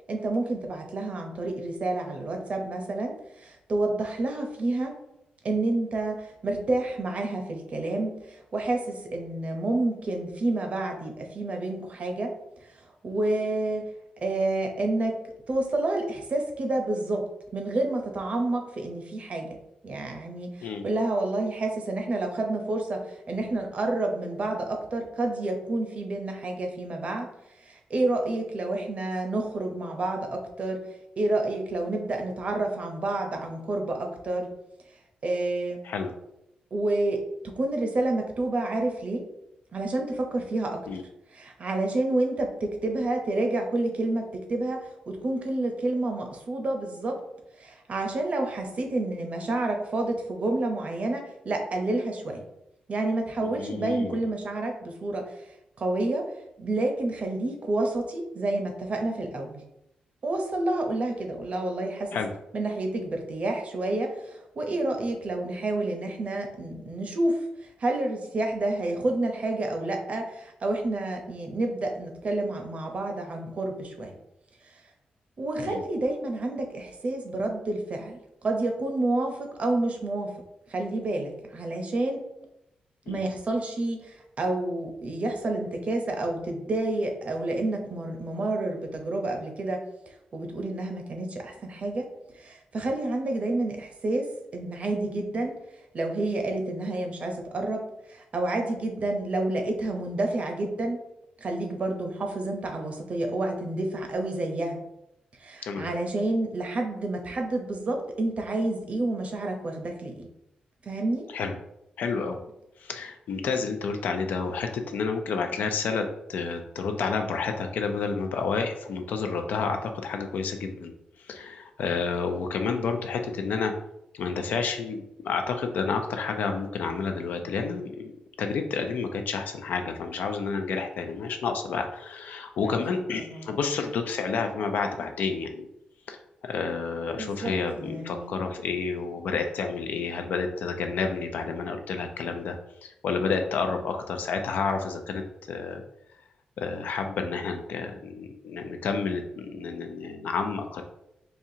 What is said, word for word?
انت ممكن تبعت لها عن طريق رسالة على الواتساب مثلا، توضح لها فيها ان انت مرتاح معاها في الكلام وحاسس ان ممكن فيما بعد يبقى فيما بينكم حاجة، وانك توصلها الاحساس كده بالظبط من غير ما تتعمق في ان في حاجة. يعني قول لها والله حاسس ان احنا لو خدنا فرصة ان احنا نقرب من بعض اكتر قد يكون في بيننا حاجة فيما بعد. ايه رأيك لو احنا نخرج مع بعض اكتر؟ ايه رأيك لو نبدأ نتعرف عن بعض عن قرب اكتر؟ آه حلو. وتكون الرسالة مكتوبة، عارف ليه؟ علشان تفكر فيها اكتر، مم. علشان وانت بتكتبها تراجع كل كلمة بتكتبها وتكون كل كلمة مقصودة بالظبط، عشان لو حسيت ان مشاعرك فاضت في جملة معينة لا قللها شوية. يعني ما تحاولش تبين كل مم. مشاعرك بصورة قوية، لكن خليك وسطي زي ما اتفقنا في الاول. ووصل لها، قول لها كده، قول لها والله حاسس حلو. من ناحيتك بارتياح شوية، وايه رأيك لو نحاول ان احنا نشوف هل الارتياح ده هياخدنا لحاجة او لا، او احنا نبدأ نتكلم عن- مع بعض عن قرب شوية. وخلي دايما عندك احساس برد الفعل، قد يكون موافق او مش موافق، خلي بالك علشان ما مم. يحصلش او يحصل انتكاسة او تتضايق، او لانك مر- ممرر بتجربة قبل كده وبتقول انها ما كانتش احسن حاجة. فخلي عندك دايما احساس ان عادي جدا لو هي قالت انها هي مش عايزة تقرب، او عادي جدا لو لقيتها مندفعة جدا. خليك برضو محافظ انت على الوسطية، اوعى تندفع قوي زيها، تمام. علشان لحد ما تحدد بالظبط انت عايز ايه ومشاعرك واخداك لايه. فاهمني؟ حلو. حلو قوي. ممتاز اللي انت قلت عليه ده، وحته ان انا ممكن ابعت لها رساله ت- ترد عليها براحتها كده بدل ما ابقى واقف ومنتظر ردها، اعتقد حاجه كويسه جدا. آه وكمان برضو حته ان انا ما اندفعش، اعتقد انا اكتر حاجه ممكن اعملها دلوقتي، لان تجربتي القديمه ما كانتش احسن حاجه، فمش عاوز ان انا انجرح تاني، مش ناقصه بقى. وكمان اكيد طبعا. ابص ردود فعلها فيما بعد بعدين يعني، آه، اشوف هي بالظبط يعني. مفكره في ايه وبدات تعمل ايه، هل بدات تتجنبني بعد ما انا قلت لها الكلام ده، ولا بدات تقرب اكتر. ساعتها هعرف اذا كانت آه، آه، حابه ان احنا نك- ن- نكمل ن- ن- نعمق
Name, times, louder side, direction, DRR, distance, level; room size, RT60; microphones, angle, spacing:
voice 1, 0.1-5.0 5.4-12.4 12.7-13.9 14.2-15.2 15.5-19.6 19.8-27.3 27.6-30.8 31.2-34.5 35.2-35.8 36.7-39.3 39.7-40.8 41.3-47.2 47.6-52.4 52.9-55.4 55.8-56.3 56.6-59.6 60.2-62.2 62.5-74.1 74.7-74.8 75.4-80.3 80.7-82.2 83.1-89.8 90.3-92.1 92.3-95.5 95.9-97.8 98.1-101.0 101.4-104.8 105.4-110.3 110.8-111.3 132.6-133.0 133.3-133.6 137.2-138.4, right 2 dB, 50° right, 3 dB, 0.7 m, -29 dB
voice 2, 53.6-54.2 62.1-62.3 75.6-75.8 83.1-83.2 105.6-105.9 111.3-111.5 112.0-112.4 112.8-120.9 121.2-123.7 124.1-128.1 128.4-135.6 136.1-136.2 136.4-142.6 142.8-145.8 146.6-150.8, left 5 dB, 80° left, 5 dB, 0.4 m, -30 dB
4.1 x 2.4 x 2.7 m, 0.85 s
cardioid pair, 85°, 3 cm